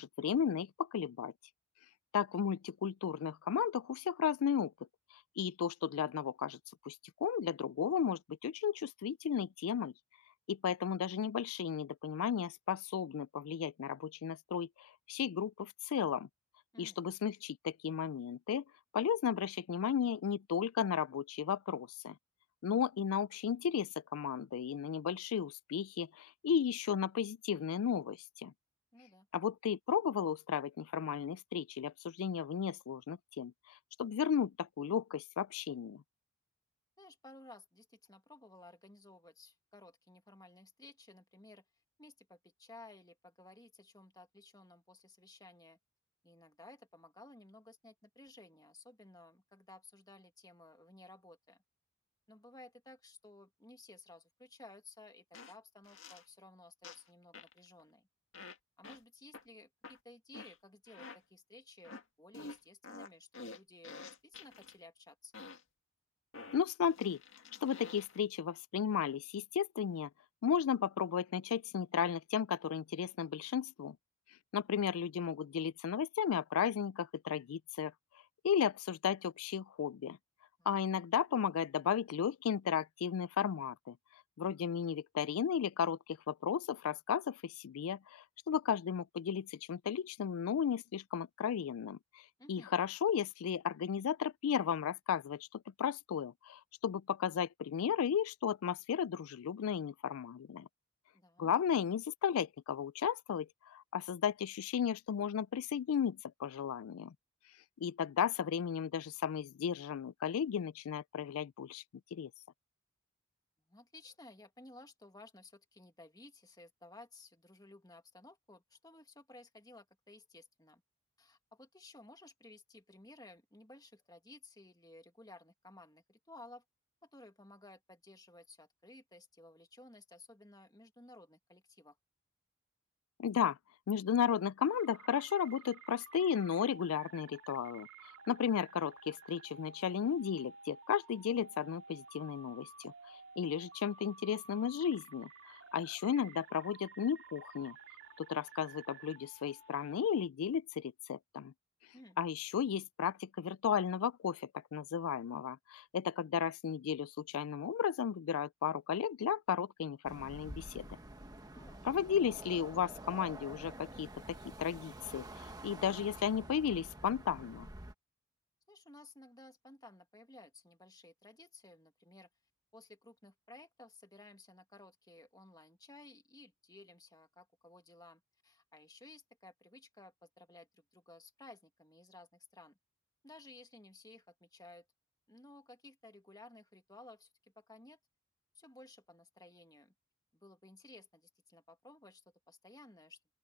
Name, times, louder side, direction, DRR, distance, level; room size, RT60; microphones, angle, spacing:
voice 1, 0.0-1.3 2.1-4.7 5.4-6.6 6.8-7.0 7.2-9.9 10.5-16.3 16.8-18.6 18.9-22.1 22.6-28.5 29.3-33.5 34.0-36.0 66.5-67.2 67.6-70.1 70.4-74.0 74.5-77.9 78.4-80.2 80.7-84.0 84.4-86.0 86.3-92.0 92.5-100.7 101.4-107.1 107.8-111.8 112.1-112.3 133.2-133.6 133.9-137.9 138.3-142.9 143.4-145.3 145.7-147.8 148.2-151.5 152.2-160.9 161.8-167.7, left 8 dB, 80° left, 0.4 m, -34 dB
voice 2, 16.7-17.1 28.9-29.3 37.0-41.6 42.0-45.8 46.2-51.6 52.3-58.1 58.8-65.3 80.6-80.8 92.4-92.7 101.1-101.5 113.7-120.8 121.2-126.6 127.0-132.0 145.7-145.9 151.9-152.2 161.5-161.9 168.7-172.3 172.7-182.8 183.2-184.9 185.3-188.0 188.6-189.9 190.3-193.2, left 2 dB, 15° left, 1.8 m, -57 dB
Fart Combo Slow - Dry, 55.3-55.5 55.8-56.2 56.8-57.1 57.3-57.6 58.3-58.6 58.8-59.0 59.3-59.4 59.8-60.0 60.3-60.6 60.9-61.2 61.8-62.0 62.3-64.7 65.3-65.6 66.3-68.2, left 3 dB, 65° left, 2.0 m, -49 dB
sound 1, 134.6-150.3, right 4 dB, 70° right, 2.8 m, -55 dB
sound 2, 160.0-167.9, right 1 dB, 15° right, 1.3 m, -49 dB
open air
head